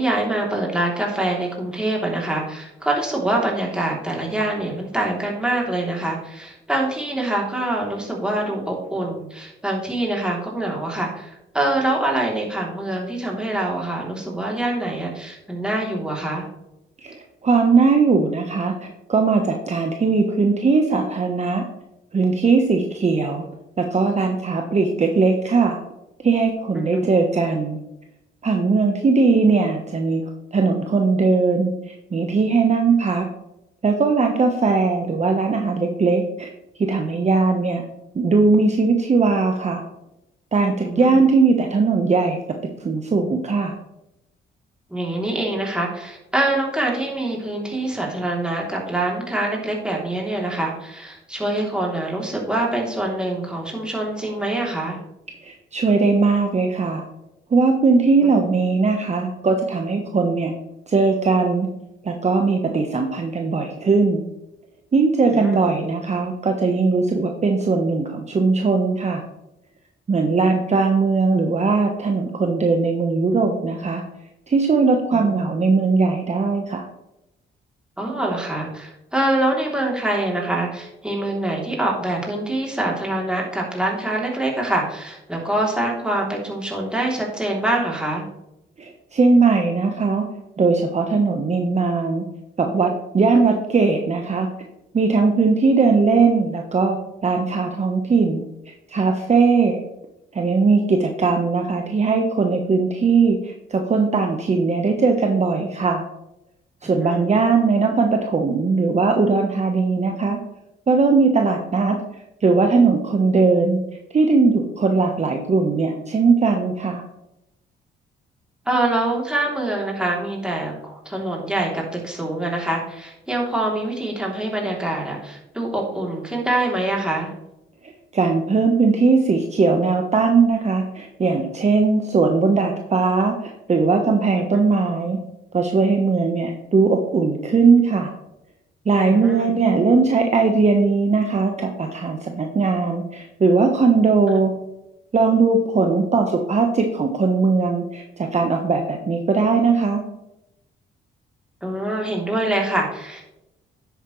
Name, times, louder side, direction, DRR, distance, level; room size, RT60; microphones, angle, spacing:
voice 1, 0.0-16.5 26.7-27.1 40.8-41.2 44.9-55.0 58.2-58.5 65.3-65.7 75.1-75.4 78.0-88.3 93.3-93.6 106.8-107.3 118.6-127.3 134.4-134.7 139.1-139.6 151.6-153.3, right 1 dB, 5° right, -2 dB, 3.2 m, -25 dB
voice 2, 17.0-21.6 22.1-23.4 23.8-25.8 26.2-27.8 28.4-30.2 30.5-33.3 33.8-36.5 36.8-37.8 38.1-39.8 40.5-42.4 42.8-43.7 55.4-57.0 57.5-60.5 60.9-61.7 62.0-64.2 64.9-69.2 70.1-74.0 74.5-76.9 88.8-90.2 90.6-92.2 92.6-94.5 94.9-97.0 97.2-99.8 100.3-106.0 106.8-110.4 110.9-112.0 112.4-113.8 114.1-117.0 127.8-135.2 135.5-138.1 138.8-144.5 145.1-150.0, right 4 dB, 35° right, 3 dB, 1.2 m, -19 dB
10.0 x 8.3 x 3.2 m, 0.88 s
cardioid pair, 90°, 20 cm